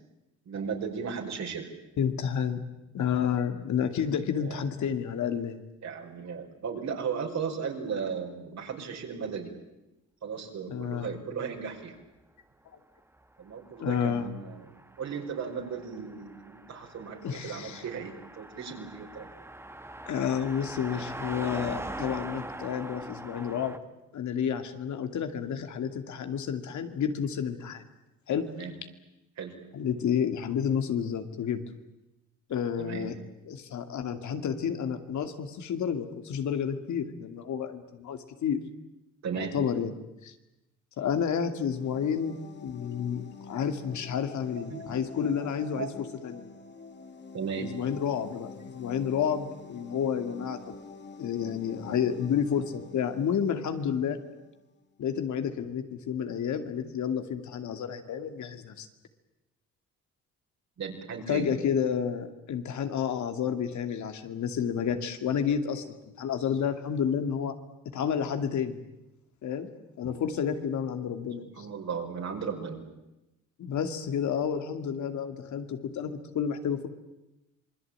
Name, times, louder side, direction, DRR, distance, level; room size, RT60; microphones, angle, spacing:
voice 1, 0.5-1.7 4.2-4.6 5.8-9.5 10.2-12.0 13.4-19.3 28.5-28.7 29.4-29.5 32.8-33.1 39.2-39.5 44.6-44.8 45.8-45.9 47.3-47.7 60.8-61.5 71.6-72.8, right 6 dB, 60° right, 2 dB, 5.3 m, -36 dB
voice 2, 2.0-2.6 2.9-5.6 10.7-11.1 13.8-14.3 17.2-17.8 20.1-23.8 24.1-27.8 28.3-28.5 29.7-31.6 32.5-33.1 33.5-38.6 39.3-39.9 40.2-40.3 41.0-42.3 42.6-45.9 46.2-46.5 47.6-50.7 51.2-54.2 55.0-58.9 61.3-67.5 67.9-68.8 69.4-69.7 70.0-71.7 73.6-76.9, left 8 dB, 70° left, 7 dB, 2.5 m, -30 dB
Car passing by, 13.7-23.8, right 1 dB, 10° right, 1.5 m, -42 dB
sound 1, 41.1-54.6, left 3 dB, 35° left, 2.5 m, -47 dB
27.0 x 21.5 x 8.9 m, 0.96 s
cardioid pair, 90°, 30 cm